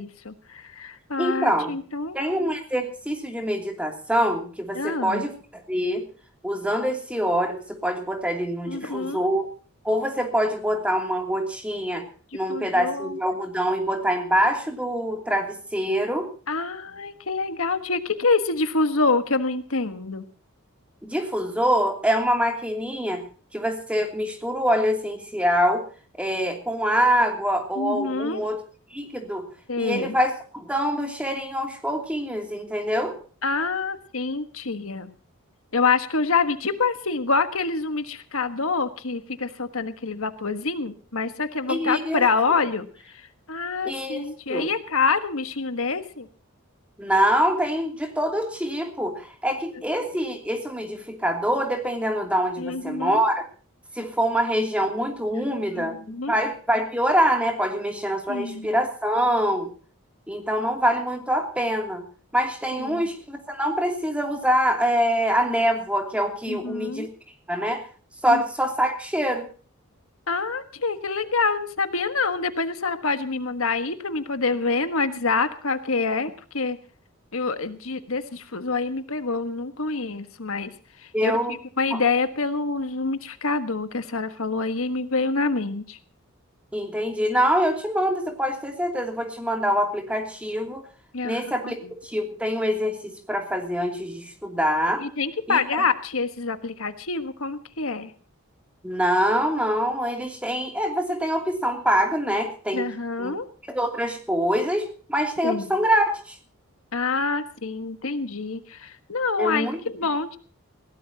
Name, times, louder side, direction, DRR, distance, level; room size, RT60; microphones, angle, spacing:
voice 1, 0.0-2.2 4.7-5.2 8.7-9.3 12.3-13.2 16.5-20.3 27.8-28.4 29.7-30.2 33.4-35.1 35.7-46.3 52.6-53.2 55.7-56.4 58.3-58.7 62.7-63.1 66.5-67.1 68.3-68.4 70.3-76.8 77.3-80.7 81.0-86.0 91.1-91.9 95.0-98.1 102.7-103.5 105.4-105.8 106.9-110.4, left 4 dB, 70° left, 9 dB, 1.5 m, -26 dB
voice 2, 1.2-1.8 2.1-6.1 6.4-9.5 9.8-12.1 12.3-16.3 21.0-23.2 23.5-25.9 26.2-28.6 28.9-29.5 29.8-33.2 41.7-42.3 43.8-44.7 47.0-53.5 53.9-59.7 60.3-62.0 62.3-67.1 67.5-67.8 68.2-69.4 81.1-81.6 81.9-82.0 86.7-90.8 91.2-91.8 92.0-95.1 95.5-95.6 98.8-102.9 103.2-103.3 103.7-106.4 109.4-109.8, equal, 5° right, 4 dB, 2.9 m, -25 dB
21.5 x 17.0 x 2.9 m, 0.40 s
head